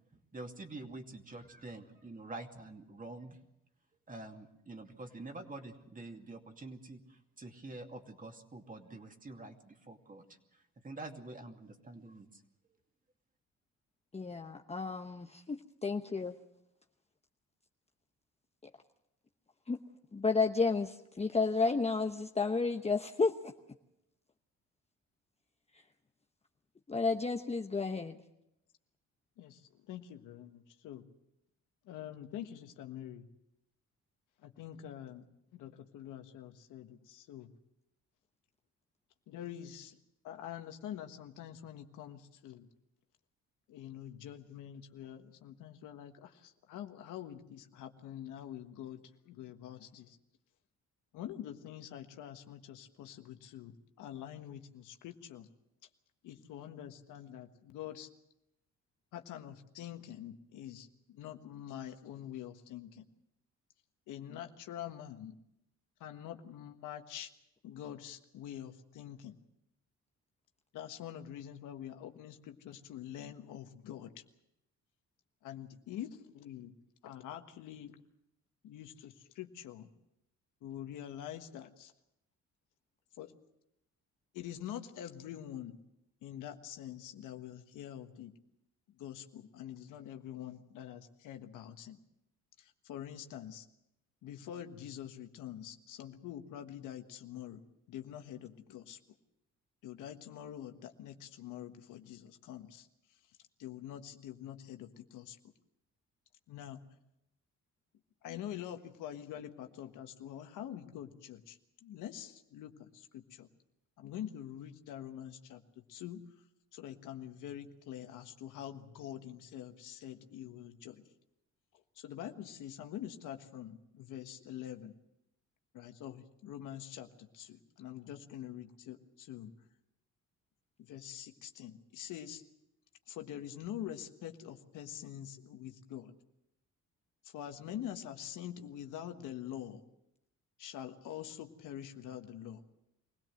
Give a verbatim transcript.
There will still be a way to judge them, you know, right and wrong, um, you know, because they never got the, the, the opportunity to hear of the gospel, but they were still right before God. I think that's the way I'm understanding it. Yeah, um, thank you. Yeah. Brother James, because right now, Sister Mary just... Brother James, please go ahead. Yes, thank you very much. So, um, thank you, Sister Mary. I think uh, Doctor Tolu as well said it. So, there is, I understand that sometimes when it comes to, you know, judgment, where sometimes we're like, how, how will this happen? How will God go about this? One of the things I try as much as possible to align with in Scripture is to understand that God's pattern of thinking is not my own way of thinking. A natural man cannot match God's way of thinking. That's one of the reasons why we are opening scriptures to learn of God. And if we are actually used to scripture, we will realize that for it is not everyone in that sense that will hear of the gospel, and it is not everyone that has heard about him. For instance, before Jesus returns, some people will probably die tomorrow. They've not heard of the gospel. They will die tomorrow or that next tomorrow before Jesus comes. They will not, they've not heard of the gospel. Now, I know a lot of people are usually perturbed as to well, how we God judge. Let's look at scripture. I'm going to read that Romans chapter two so that it can be very clear as to how God himself said he will judge. So the Bible says, I'm going to start from verse eleven, right, of Romans chapter two, and I'm just going to read to, to verse sixteen. It says, for there is no respect of persons with God. For as many as have sinned without the law shall also perish without the law.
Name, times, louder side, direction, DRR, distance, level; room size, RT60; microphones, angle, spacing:
voice 1, 0.1-3.4 4.1-10.2 10.5-12.4, right 2 dB, 25° right, 4 dB, 2.5 m, -47 dB
voice 2, 14.1-16.4 19.7-19.8 20.1-23.5 26.9-28.2, left 4 dB, 20° left, 4 dB, 1.0 m, -32 dB
voice 3, 29.9-31.0 31.9-33.2 34.4-35.3 35.5-37.5 39.3-40.0 40.2-42.7 43.7-49.0 49.3-50.2 51.1-55.5 56.2-58.1 59.1-63.0 64.1-65.4 66.0-67.3 67.6-69.4 70.7-74.1 75.4-76.7 77.0-78.0 78.6-79.9 80.6-81.9 83.2-83.3 84.3-85.8 86.2-88.3 89.0-92.0 92.6-93.7 94.2-97.6 97.9-99.0 99.8-102.9 103.6-105.4 106.5-106.8 108.2-111.6 111.8-113.5 114.0-115.6 115.9-116.2 116.7-121.0 122.0-124.9 125.7-129.5 130.9-132.4 133.1-136.1 137.3-139.8 140.6-142.6, left 11 dB, 90° left, 6 dB, 1.5 m, -45 dB
24.0 x 17.0 x 7.7 m, 0.84 s
cardioid pair, 90°, 30 cm